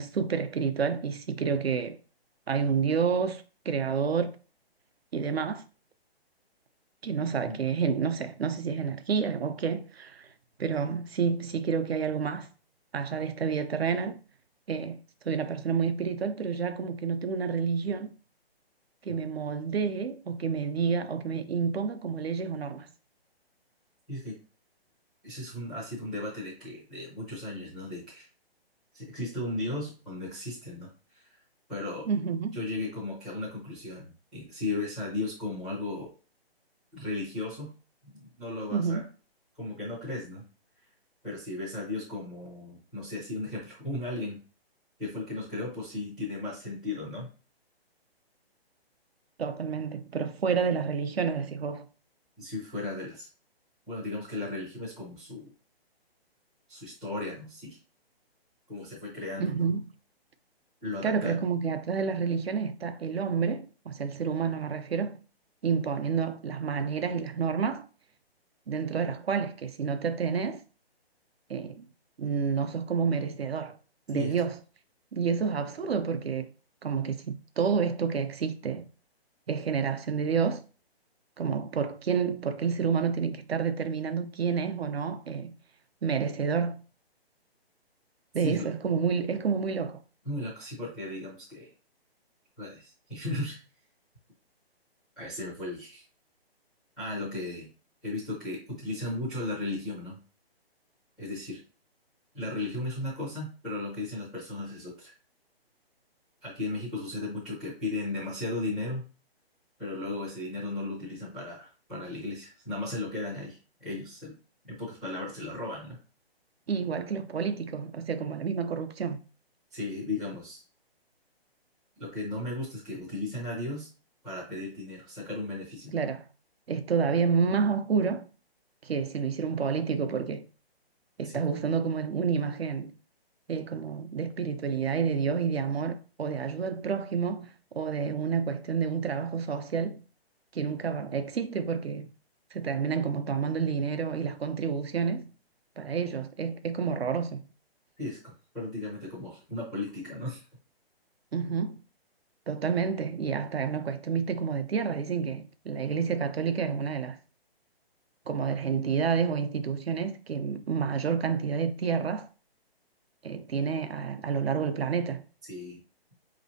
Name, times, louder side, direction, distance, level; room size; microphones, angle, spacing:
voice 1, 0.0-2.0 2.5-4.4 5.1-5.6 7.0-10.3 10.6-12.5 12.9-14.2 14.7-15.0 15.2-18.1 19.0-22.9 32.1-32.6 38.7-39.1 49.4-51.9 59.4-59.9 61.0-65.2 65.6-67.9 68.7-70.6 71.5-71.9 72.2-73.8 74.1-74.6 75.1-76.5 76.8-78.9 79.5-80.6 81.4-85.5 86.0-86.8 88.3-90.0 116.7-119.2 125.9-126.2 126.7-128.3 128.8-130.5 131.2-133.0 133.5-137.5 137.7-140.0 140.5-142.1 142.5-145.3 145.8-147.5 151.3-151.8 152.5-157.2 158.3-162.3 163.2-165.2, right 6 dB, 70° right, 0.8 m, -29 dB
voice 2, 25.2-28.3 28.9-31.3 31.7-32.1 32.5-36.1 36.9-37.7 38.0-39.0 39.6-40.4 41.2-44.4 45.0-47.3 52.4-53.3 53.9-55.5 56.7-57.8 58.7-59.7 60.8-61.4 74.1-74.3 88.4-88.7 90.2-91.7 92.6-93.6 95.2-96.0 97.0-97.7 98.0-100.2 101.2-101.6 102.3-105.1 106.4-109.0 109.8-114.4 114.6-116.0 119.7-120.6 122.0-123.9 124.2-126.0 131.2-131.4 148.0-150.4 165.5-165.8, left 2 dB, ahead, 0.4 m, -36 dB
5.1 x 3.0 x 2.7 m
hypercardioid pair, 155°, 31 cm